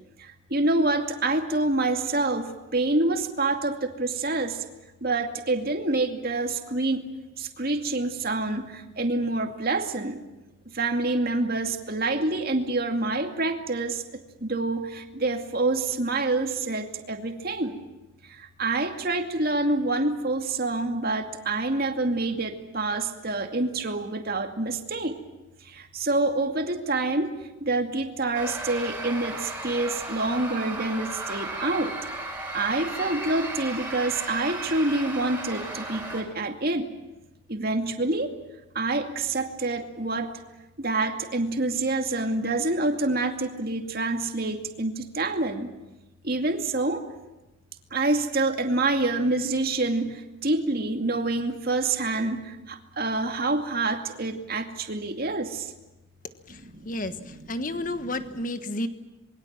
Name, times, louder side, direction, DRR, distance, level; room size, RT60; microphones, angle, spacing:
voice 1, 0.2-4.6 5.0-7.0 7.4-10.2 10.7-17.8 18.2-25.2 25.6-27.4 27.6-31.9 32.5-36.9 37.5-38.3 38.7-40.4 40.8-45.7 46.2-47.0 47.9-55.7 56.5-57.5, right 2 dB, 50° right, 5 dB, 2.4 m, -27 dB
sound 1, 28.3-36.2, right 2 dB, 10° right, 5.5 m, -35 dB
voice 2, 56.5-58.9, left 1 dB, 40° left, 10 dB, 1.5 m, -32 dB
27.0 x 22.5 x 7.4 m, 1.0 s
head